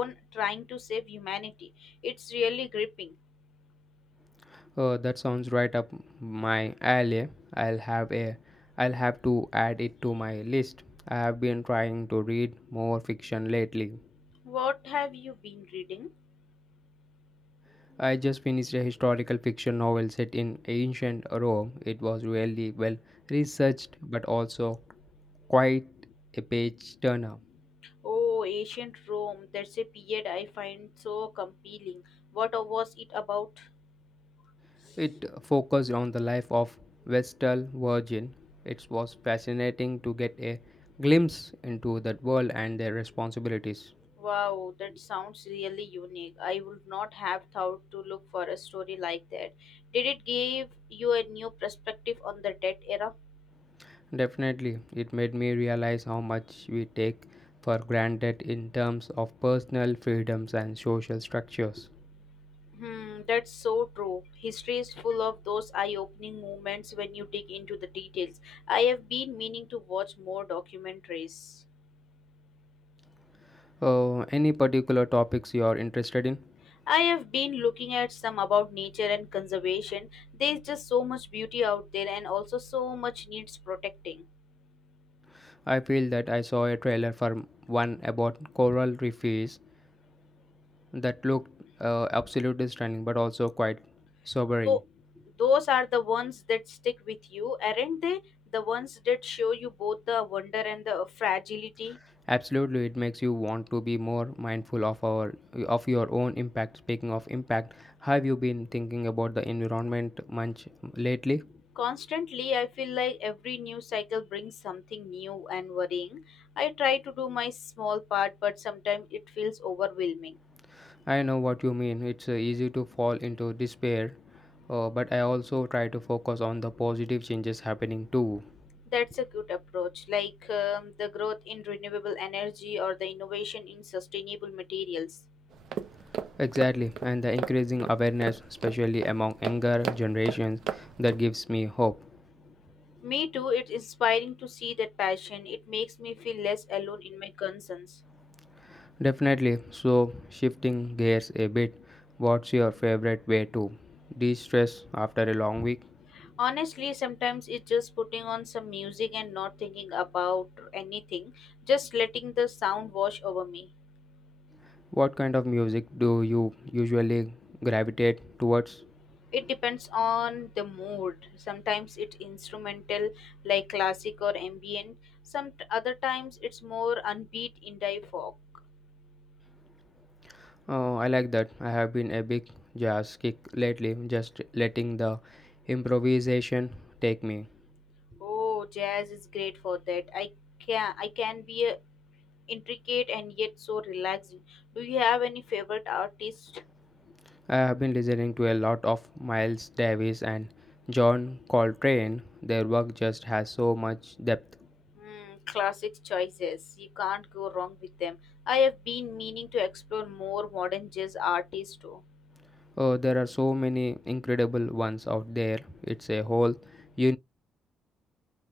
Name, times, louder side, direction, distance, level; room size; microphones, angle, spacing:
voice 1, 0.0-1.5 2.0-3.1 14.5-16.1 28.0-29.6 30.1-31.9 32.4-32.8 33.1-33.5 44.2-49.5 49.9-50.7 50.9-51.7 52.2-53.1 62.8-68.3 68.7-71.3 76.9-80.1 80.4-83.8 84.0-84.1 94.6-94.8 95.4-96.6 97.1-98.2 98.5-102.0 111.8-116.1 116.6-117.5 117.8-119.0 119.4-120.3 128.9-129.0 129.3-133.8 134.1-135.1 143.0-147.8 156.4-160.4 160.7-161.2 161.7-163.6 169.3-171.1 171.5-173.1 173.4-173.9 174.2-174.9 175.3-176.3 176.6-178.3 188.2-190.3 190.7-191.8 192.5-194.2 194.8-196.3 205.0-205.7 206.1-206.6 207.0-207.7 208.0-208.1 208.5-212.0, left 7 dB, 70° left, 0.5 m, -31 dB
voice 2, 4.5-5.9 6.2-8.4 8.8-10.8 11.1-14.0 18.0-23.0 23.3-24.8 25.5-25.9 26.3-27.4 35.0-36.7 37.1-38.3 38.7-40.6 41.0-43.9 53.8-57.1 57.6-61.9 73.8-76.4 85.4-89.6 90.9-91.5 91.8-93.8 94.3-94.8 102.3-111.5 120.7-124.2 124.7-128.4 136.4-142.0 148.6-153.8 154.2-155.8 164.9-167.4 167.6-168.9 180.4-182.4 182.7-185.4 185.7-187.5 197.5-200.5 200.9-204.4 212.8-216.7 217.0-217.2, left 1 dB, 10° left, 0.4 m, -28 dB
sound 1, 135.5-141.3, right 8 dB, 70° right, 0.4 m, -37 dB
2.7 x 2.0 x 3.2 m
cardioid pair, 90°, 0 cm